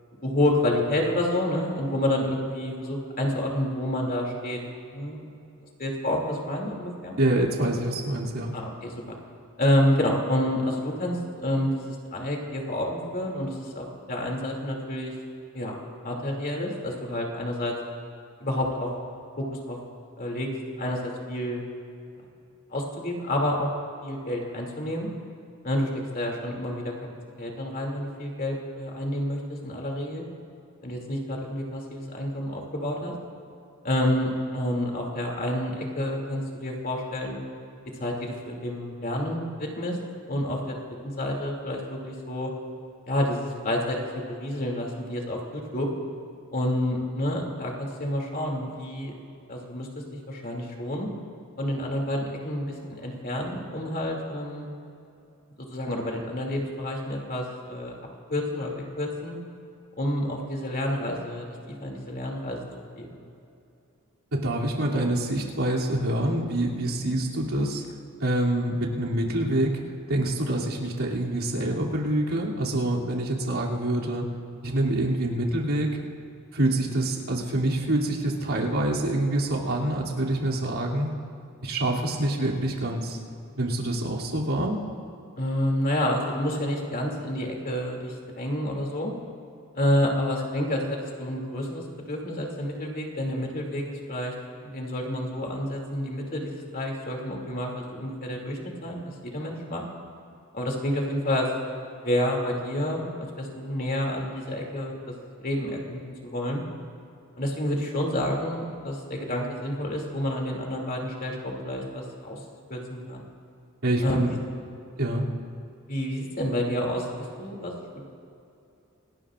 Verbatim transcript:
hohe Qualität oder so, ne? Und wo man dann irgendwie versucht einzuordnen, wo man da steht. Hm, weißt du jetzt überhaupt, was ich meine ungefähr? Ja, jetzt weiß ich, was du meinst, ja. Ah, okay, super. Ähm, genau, und also du kannst, ähm, dieses Dreieck dir vor Augen führen und das ist auf der einen Seite natürlich, ja, materielles, dass du halt einerseits überhaupt auch Fokus drauf, äh, legst, einerseits viel, ja, auszugeben, aber auch viel Geld einzunehmen. Ne, du steckst da ja schon immer wieder Kapazität dann rein, wenn du viel Geld, äh, einnehmen möchtest in aller Regel, wenn du jetzt nicht gerade irgendwie passives Einkommen aufgebaut hast. Ähm, und auf der einen Ecke kannst du dir vorstellen, die Zeit, die du für dem Lernen widmest und auf der dritten Seite vielleicht wirklich so, ja, dieses freizeitliche berieseln lassen, wie jetzt auf YouTube. Und, ne, da kannst du ja mal schauen, wie also, du müsstest dich wahrscheinlich schon von den anderen beiden Ecken ein bisschen entfernen, um halt, ähm, sozusagen oder bei den anderen Lebensbereichen etwas, äh, abkürzen oder wegkürzen, um auf diese Lernreise dich tiefer in diese Lernreise zu begeben. Darf ich mal deine Sichtweise hören? Wie wie siehst du das, ähm, mit einem Mittelweg? Denkst du, dass ich mich da irgendwie selber belüge? Also, wenn ich jetzt sagen würde, ich nehme irgendwie einen Mittelweg, fühlt sich das also, für mich fühlt sich das teilweise irgendwie so an, als würde ich mir sagen: „Ich schaffe es nicht wirklich ganz.“ Nimmst du das auch so wahr? Ähm, na ja, also, du musst ja nicht ganz in die Ecke dich drängen oder so. Äh, aber es klingt, als hättest du ein größeres Bedürfnis als der Mittelweg, denn der Mittelweg ist vielleicht den sollte man so ansetzen, die Mitte dieses Dreiecks sollte im Optimalfall so ungefähr der Durchschnitt sein, was jeder Mensch macht. Aber das klingt auf jeden Fall, als wäre bei dir als wärst du näher an dieser Ecke, das Leben erkunden zu wollen. Und deswegen würde ich schon sagen, dass der Gedanke sinnvoll ist, wo man an den anderen beiden Stellschrauben vielleicht was auskürzen kann. Ja, ich finde Ähm, ja. wie wie sieht's denn bei dir aus? Hast du was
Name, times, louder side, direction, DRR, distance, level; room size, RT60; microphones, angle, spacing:
voice 1, 0.2-4.6 4.9-5.3 5.8-7.2 8.5-8.9 9.6-15.1 15.5-15.8 16.0-17.7 18.4-18.9 19.4-19.8 20.2-20.5 20.8-21.6 22.7-23.7 24.0-25.1 25.6-25.9 26.1-26.9 27.4-30.2 30.8-33.1 33.8-37.4 38.0-40.0 40.3-40.7 41.0-42.5 43.1-45.9 46.5-49.1 49.5-51.1 51.6-54.7 55.6-57.9 58.3-59.4 60.0-61.5 61.8-62.6 63.0-63.2 85.4-89.1 89.7-94.3 94.7-99.8 100.5-101.5 101.8-105.0 105.4-106.6 107.4-112.4 112.7-113.2 114.0-114.2 115.9-117.1 117.4-118.0, left 1 dB, 45° left, 0 dB, 2.7 m, -29 dB
voice 2, 7.2-8.5 64.3-67.8 68.2-69.8 70.1-74.3 74.6-76.0 76.5-81.1 81.6-83.2 83.6-84.8 113.8-114.3 115.0-115.3, right 1 dB, 80° right, -4 dB, 2.9 m, -26 dB
27.0 x 19.0 x 2.5 m, 2.6 s
head